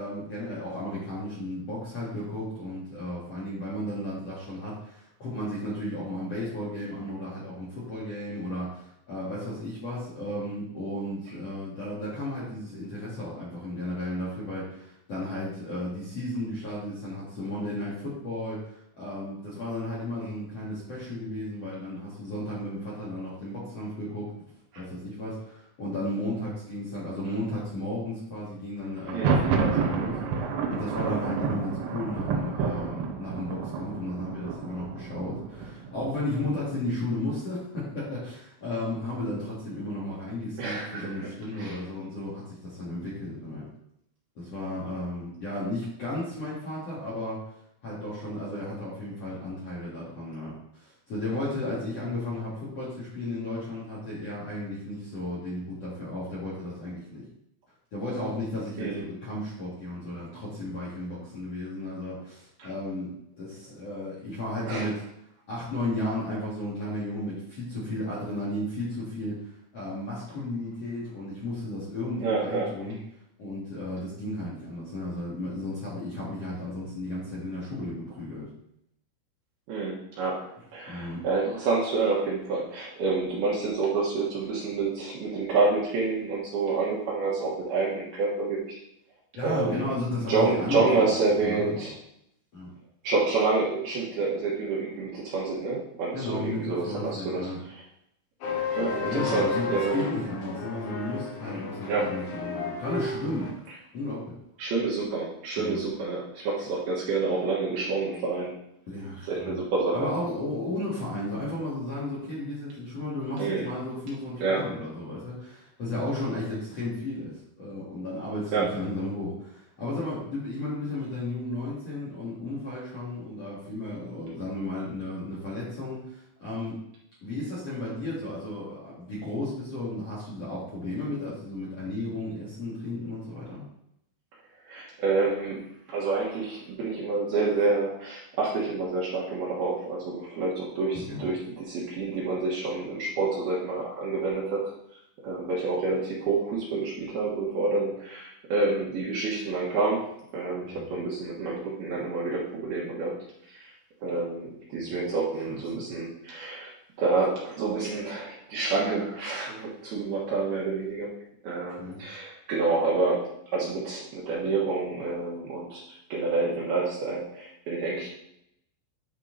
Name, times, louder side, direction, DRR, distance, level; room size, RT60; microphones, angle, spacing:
voice 1, 0.0-24.3 24.8-30.2 30.7-43.6 44.4-47.5 47.8-57.2 57.9-63.1 63.4-65.0 65.5-73.0 73.4-78.5 80.9-81.2 89.4-91.1 91.4-91.9 92.5-92.7 96.1-97.6 98.8-103.5 103.9-104.4 105.6-105.8 108.9-109.5 109.9-126.8 127.2-133.6 141.1-141.2 150.6-150.9 154.8-154.9 155.5-155.6 161.8-162.0, left 1 dB, 45° left, -9 dB, 2.1 m, -34 dB
Thunder, 29.0-36.8, right 5 dB, 90° right, 3.6 m, -30 dB
voice 2, 29.1-29.4 40.6-41.3 41.6-41.8 58.8-59.0 64.7-64.9 72.2-72.7 79.7-80.4 80.7-88.8 89.4-89.9 90.3-91.9 93.0-97.8 98.7-100.1 101.9-102.1 104.6-108.5 109.2-110.1 113.4-113.7 114.4-114.7 118.5-118.7 134.7-144.7 145.2-150.0 150.3-153.2 153.5-153.7 154.0-156.7 157.0-161.1 161.4-168.1, right 3 dB, 65° right, -5 dB, 2.7 m, -28 dB
sound 1, 98.4-103.5, left 4 dB, 70° left, 4.5 m, -33 dB
9.9 x 4.6 x 4.0 m, 0.76 s
omnidirectional pair, 5.7 m